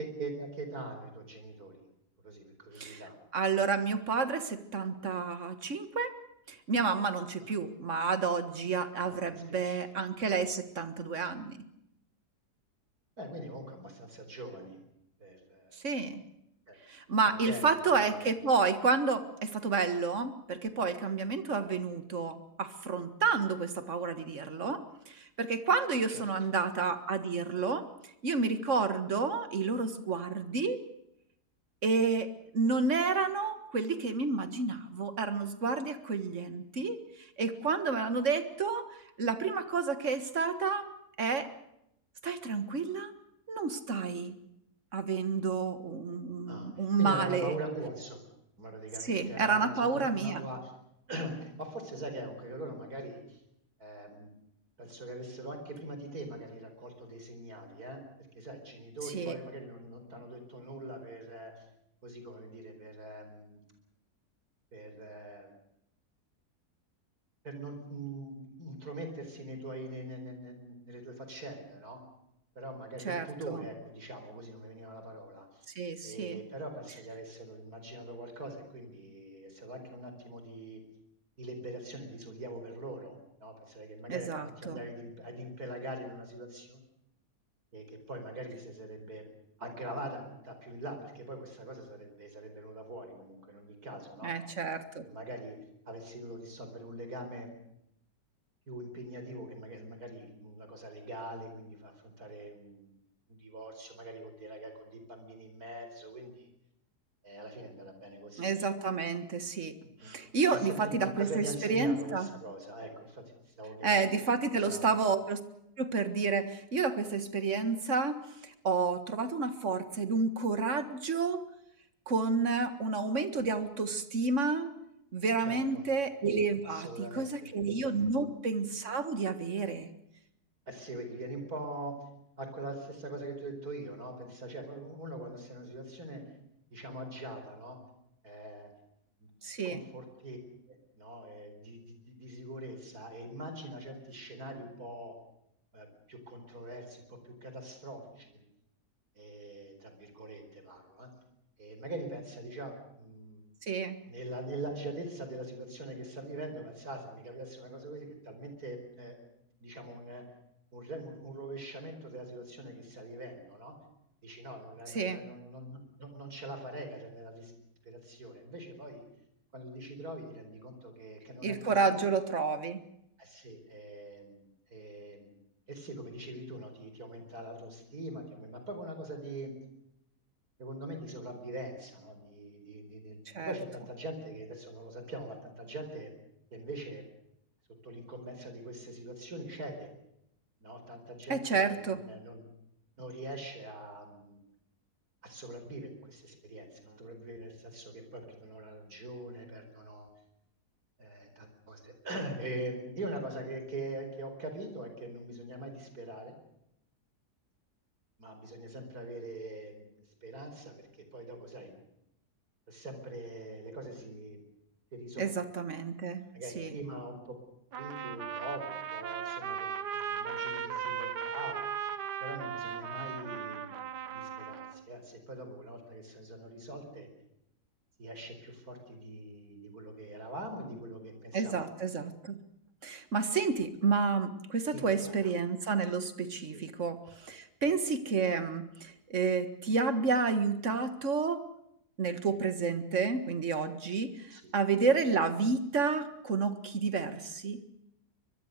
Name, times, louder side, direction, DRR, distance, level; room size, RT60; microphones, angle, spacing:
voice 1, 0.0-1.9 2.2-3.1 7.4-7.5 9.1-9.8 13.2-14.8 15.2-15.8 16.7-16.8 17.3-18.3 26.1-26.3 46.5-48.2 48.6-50.7 51.1-53.4 53.8-54.3 54.8-61.6 62.0-63.6 64.7-65.6 67.4-72.0 72.5-75.7 76.0-80.8 81.4-86.8 87.7-89.3 89.6-94.3 95.0-95.6 95.9-97.5 98.7-102.9 103.3-106.5 107.2-108.5 110.0-110.1 110.5-114.3 114.6-114.9 125.4-125.9 126.6-127.5 128.0-128.3 130.7-131.9 132.4-136.2 136.7-137.8 138.2-138.7 139.2-139.3 139.6-140.4 140.7-145.1 145.7-148.4 149.1-151.1 151.6-153.4 154.1-160.2 160.7-163.7 164.2-167.5 167.8-169.0 169.5-172.0 173.2-175.4 175.7-179.5 180.6-186.1 186.5-187.0 187.8-189.9 190.6-192.4 193.0-194.4 195.2-200.1 201.0-206.3 208.2-211.8 212.7-214.4 214.9-215.4 216.3-217.4 217.8-221.6 222.2-223.8 224.1-227.1 228.0-231.8 234.7-235.3 236.5-236.6 237.7-237.8 244.3-244.5, right 1 dB, 65° right, 6 dB, 5.1 m, -43 dB
voice 2, 3.3-6.2 6.5-11.6 15.7-16.2 16.9-27.9 28.2-30.8 31.8-32.3 32.5-37.0 37.4-40.9 41.2-41.5 42.2-43.1 43.5-44.4 44.9-47.5 49.0-50.4 59.1-59.4 73.0-73.6 75.8-76.4 84.1-84.8 94.2-95.1 108.4-109.7 110.0-112.3 113.8-115.4 115.8-121.5 122.1-124.7 125.1-129.9 139.4-139.8 153.7-154.0 164.9-165.2 171.4-172.8 183.3-183.5 191.3-192.0 215.2-216.2 216.6-216.7 231.3-232.4 232.8-241.4 242.0-247.6, right 4 dB, 50° right, 10 dB, 2.0 m, -30 dB
Trumpet, 217.7-224.9, right 8 dB, 85° right, 1.6 m, -37 dB
24.0 x 21.5 x 6.7 m, 0.79 s
omnidirectional pair, 1.7 m